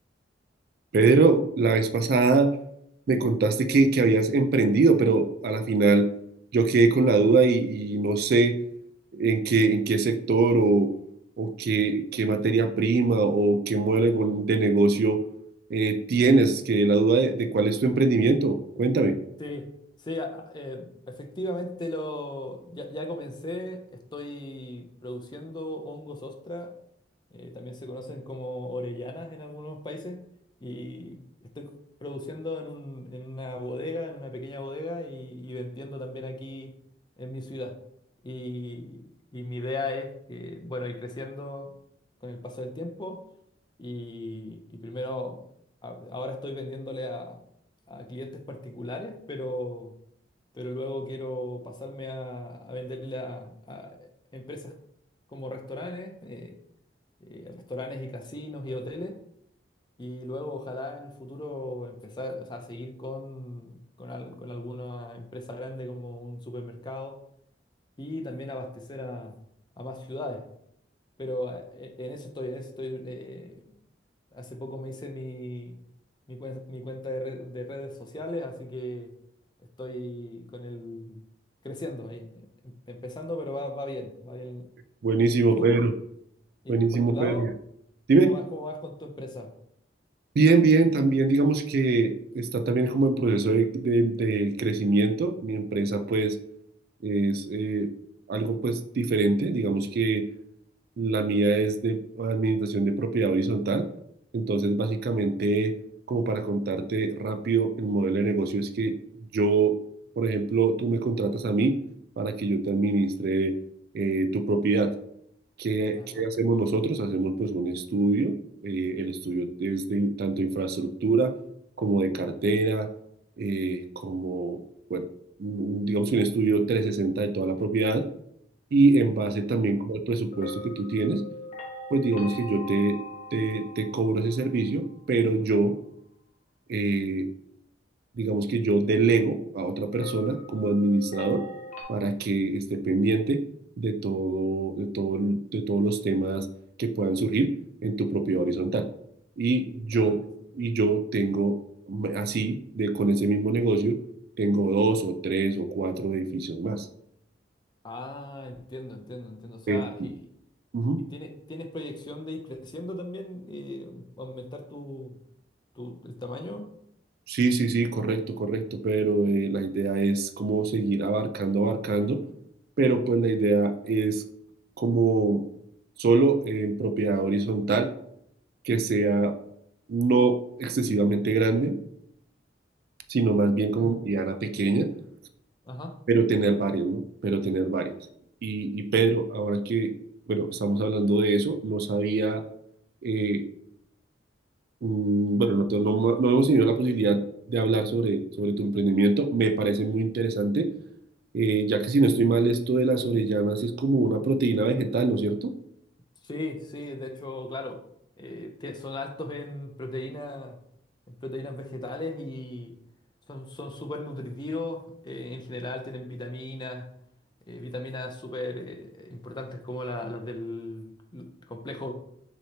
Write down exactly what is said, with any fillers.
Pedro, la vez pasada me contaste que, que habías emprendido, pero a la final yo quedé con la duda y, y no sé en qué, en qué sector o, o qué, qué materia prima o qué modelo de negocio eh, tienes, que la duda de, de cuál es tu emprendimiento. Cuéntame. Sí, sí, a- eh, efectivamente lo, ya, ya comencé, estoy produciendo hongos ostra, eh, también se conocen como orellanas en algunos países, y estoy produciendo en, un- en una bodega, en una pequeña bodega, y, y vendiendo también aquí en mi ciudad. Y, y mi idea es, eh, bueno, ir creciendo con el paso del tiempo, y, y primero, a- ahora estoy vendiéndole a a clientes particulares, pero, pero luego quiero pasarme a, a venderle a, a empresas como restaurantes, eh, eh, restaurantes y casinos y hoteles, y luego ojalá en el futuro empezar, o sea, seguir con, con, al- con alguna empresa grande como un supermercado, y también abastecer a, a más ciudades. Pero eh, en eso estoy, en eso estoy. eh, hace poco me hice mi, mi, cuen- mi cuenta de, red- de redes sociales, así que estoy con el creciendo ahí, empezando, pero va, va bien, va bien. ¿Y Buenísimo, tú? Pedro. ¿Y tú por tu Buenísimo, Pedro. lado? ¿Cómo vas, Dime. cómo vas con tu empresa? Bien, bien, también digamos que está también como en proceso de, de- de crecimiento. Mi empresa pues es eh, algo pues diferente, digamos que la mía es de administración de propiedad horizontal. Entonces básicamente, como para contarte rápido, el modelo de negocio es que yo, por ejemplo, tú me contratas a mí para que yo te administre eh, tu propiedad. ¿Qué, qué Ajá, hacemos nosotros? Hacemos pues un estudio. Eh, el estudio es de tanto infraestructura como de cartera, eh, como, bueno, un- digamos un estudio trescientos sesenta de toda la propiedad, y en base también como al presupuesto que tú tienes, pues digamos que yo te, te, te cobro ese servicio, pero yo, eh, digamos que yo delego a otra persona como administrador para que esté pendiente de todo, de todo, de todos los temas que puedan surgir en tu propiedad horizontal. Y yo, vale. y yo tengo así, de, con ese mismo negocio, tengo dos o tres o cuatro edificios más. Ah, entiendo, entiendo, entiendo. O Eh, sea, y, y ujú. tiene, ¿tienes proyección de ir creciendo también, eh, aumentar tu, tu, el tamaño? Sí, sí, sí, correcto, correcto, pero eh, la idea es como seguir abarcando, abarcando, pero pues la idea es como solo en propiedad horizontal, que sea no excesivamente grande, sino más bien como Mm, mediana pequeña, ajá. pero tener varias, ¿no? Pero tener varias. Y, y Pedro, ahora que, bueno, estamos hablando de eso, no sabía, eh, Mm, bueno, no, te- no, no hemos tenido la posibilidad de hablar sobre, sobre tu emprendimiento. Me parece muy interesante, eh, ya que si no estoy mal, esto de las orellanas es como una proteína vegetal, ¿no es cierto? Sí, sí, de hecho, claro, eh, tie- son altos en proteínas, en proteínas vegetales, y son son súper nutritivos. Eh, en general tienen vitaminas, eh, vitaminas súper eh, importantes como la- las del complejo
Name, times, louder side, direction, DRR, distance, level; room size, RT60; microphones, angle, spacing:
voice 1, 0.9-2.5 3.1-6.1 6.5-8.6 9.1-10.9 11.4-15.2 15.7-19.2 85.0-85.9 86.7-87.5 88.1-88.3 90.4-96.4 97.0-97.9 98.3-100.3 101.0-103.9 104.3-105.7 106.1-109.0 109.3-109.8 110.2-111.8 112.2-113.6 113.9-114.9 115.6-118.3 118.6-121.3 121.8-122.9 123.4-124.6 124.9-125.1 125.4-128.0 128.7-131.2 131.9-133.0 133.3-135.7 136.7-137.3 138.2-141.4 141.9-143.4 143.8-146.5 146.8-147.5 147.8-148.9 149.4-150.2 150.5-151.6 151.9-154.0 154.4-156.9 159.7-159.8 160.7-161.0 167.3-172.2 172.8-174.2 174.8-175.4 176.0-177.9 178.6-179.3 179.9-181.8 183.1-184.9 186.1-187.9 188.4-189.9 190.3-192.4 193.0-193.5 194.8-200.7 201.3-205.5, right 3 dB, 55° right, 9 dB, 0.4 m, -24 dB
voice 2, 19.4-19.7 20.0-26.8 27.3-30.2 30.6-31.7 32.0-36.8 37.2-37.8 38.2-39.0 39.3-41.8 42.2-43.2 43.8-45.4 45.8-47.4 47.9-49.9 50.5-54.7 55.3-56.5 57.2-59.2 60.0-67.2 68.0-69.4 69.8-70.5 71.2-73.7 74.3-75.8 76.3-79.1 79.8-81.2 81.6-84.7 85.4-85.8 86.6-87.5 88.1-89.5 116.0-116.2 129.5-129.9 149.9-150.2 157.8-160.3 161.1-165.2 165.7-166.7 183.8-183.9 185.6-186.0 206.2-207.8 208.2-210.6 211.1-212.8 213.3-216.9 217.5-221.9, left 1 dB, 25° left, 4 dB, 0.5 m, -37 dB
sound 1, 130.3-135.2 139.9-141.8, left 1 dB, 40° left, 0.9 m, -41 dB
6.2 x 3.0 x 2.8 m, 0.72 s
head